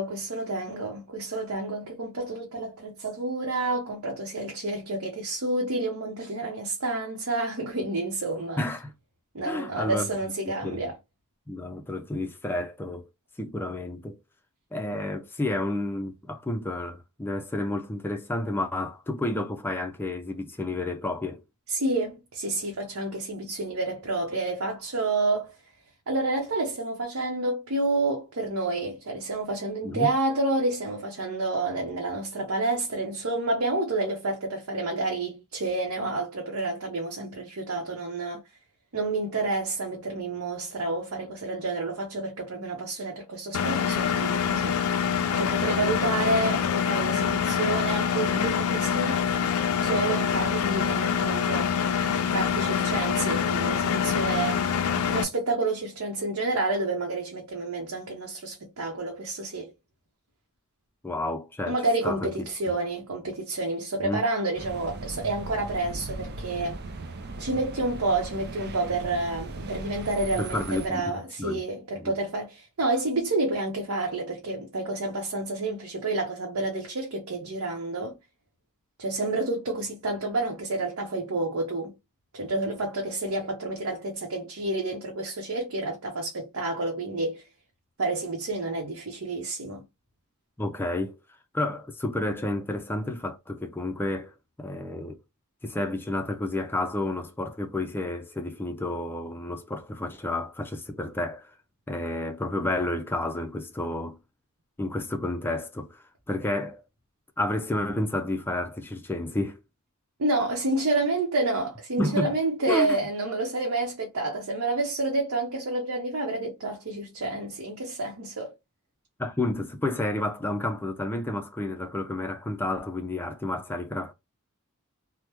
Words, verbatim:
Questo lo tengo, questo lo tengo, ho anche comprato tutta l'attrezzatura, ho comprato sia il cerchio che i tessuti, li ho montati nella mia stanza, quindi insomma, no, no, Allora, adesso non si sì, sì. cambia. No, te lo tieni stretto, sicuramente. Eh, sì, è un, appunto, deve essere molto interessante, ma tu poi dopo fai anche esibizioni vere e proprie. Sì, sì, sì, faccio anche esibizioni vere e proprie, le faccio... Allora, in realtà le stiamo facendo più per noi, cioè le stiamo facendo in Mhm. teatro, le stiamo facendo ne- nella nostra palestra, insomma, abbiamo avuto delle offerte per fare magari cene o altro, però in realtà abbiamo sempre rifiutato, non, non mi interessa mettermi in mostra o fare cose del genere, lo faccio perché ho proprio una passione per questo sport soprattutto. E potrei valutare di fare un'esibizione a pubblico così solo in campo di appunto canti circensi, un'esibizione, uno spettacolo circense in generale dove magari ci mettiamo in mezzo anche il nostro spettacolo, questo sì. Wow, O cioè ci magari sta tantissimo. competizioni, competizioni, mi sto Mm. preparando, diciamo, so- è ancora presto perché ci metti un po', ci metti un po' per, per diventare Per fare realmente delle brava, competizioni. sì, per poter fare... No, esibizioni puoi anche farle perché fai cose abbastanza semplici, poi la cosa bella del cerchio è che girando, cioè sembra tutto così tanto bello anche se in realtà fai poco tu. Cioè già solo il fatto che sei lì a quattro metri d'altezza che giri dentro questo cerchio in realtà fa spettacolo, quindi fare esibizioni non è difficilissimo. Ok, però è super, cioè, interessante il fatto che comunque eh, ti sei avvicinata così a caso a uno sport che poi si è, si è definito uno sport che faccia- facesse per te. È proprio bello il caso in questo, in questo contesto, perché avresti mai pensato di fare arti circensi? No, sinceramente no, sinceramente non me lo sarei mai aspettata. Se me l'avessero detto anche solo due anni fa avrei detto arti circensi, in che senso? Appunto, se poi sei arrivato da un campo totalmente mascolino da quello che mi hai raccontato, quindi arti marziali,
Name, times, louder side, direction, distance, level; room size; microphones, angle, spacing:
voice 1, 0.0-8.6 9.3-10.9 21.7-25.5 26.1-38.4 38.9-44.8 45.4-49.2 49.8-51.7 52.3-54.6 55.1-59.7 61.7-66.8 67.4-78.2 79.0-81.9 82.3-87.4 88.0-89.8 110.2-118.5, right 2 dB, 75° right, 0.8 m, -29 dB
voice 2, 8.6-8.9 9.4-10.1 10.4-10.9 11.5-13.1 13.4-14.2 14.7-21.4 29.8-30.1 61.0-61.8 62.0-62.5 64.0-64.3 70.4-71.6 72.0-72.1 90.6-91.2 91.5-95.2 95.6-101.6 101.9-104.2 104.8-106.8 107.4-109.6 112.0-112.4 112.7-112.9 119.2-124.1, left 1 dB, 10° left, 0.4 m, -30 dB
Engine, 43.5-55.2, left 7 dB, 75° left, 0.4 m, -25 dB
sound 1, 64.5-70.9, right 3 dB, 50° right, 0.5 m, -38 dB
3.3 x 2.1 x 3.0 m
head